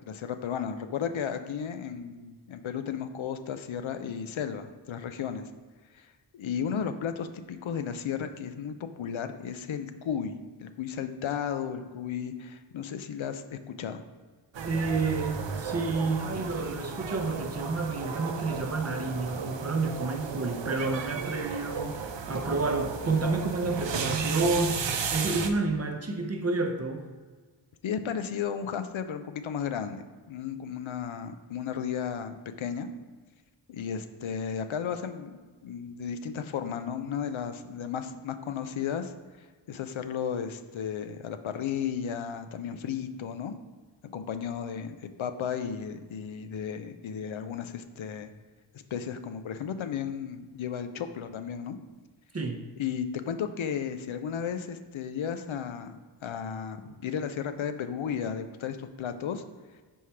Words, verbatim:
la sierra peruana. Recuerda que aquí en, en Perú tenemos costa, sierra y selva, tres regiones. Y uno de los platos típicos de la sierra que es muy popular es el cuy, el cuy saltado, el cuy, no sé si lo has escuchado. Eh, sí, lo, lo escucho porque aquí hay una región que se llama Nariño, donde comen cuy, pero no me he atrevido a probarlo. Contame cómo es la preparación. Es un animal chiquitico, ¿cierto? Sí, es parecido a un hámster, pero un poquito más grande, un- como una, como una ardilla pequeña. Y este, acá lo hacen de distintas formas, ¿no? Una de las de más, más conocidas es hacerlo este, a la parrilla, también frito, ¿no? Acompañado de, de papa y, y de, y de algunas este, especias, como por ejemplo también lleva el choclo también, ¿no? Sí. Y te cuento que si alguna vez este, llegas a, a ir a la sierra acá de Perú y a degustar estos platos,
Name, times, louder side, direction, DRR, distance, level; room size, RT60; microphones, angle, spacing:
voice 1, 0.1-5.5 5.9-6.1 6.3-14.0 27.8-32.9 33.7-39.1 39.7-43.5 44.1-48.3 48.7-51.8 52.8-59.4, left 7 dB, 90° left, 9 dB, 0.6 m, -34 dB
sound 1, 14.5-25.5, right 5 dB, 70° right, 0.6 m, -34 dB
voice 2, 14.6-24.8 25.1-27.1 52.3-52.6, right 3 dB, 35° right, 4 dB, 0.7 m, -29 dB
5.4 x 3.2 x 5.6 m, 1.4 s
wide cardioid pair, 100°, 46 cm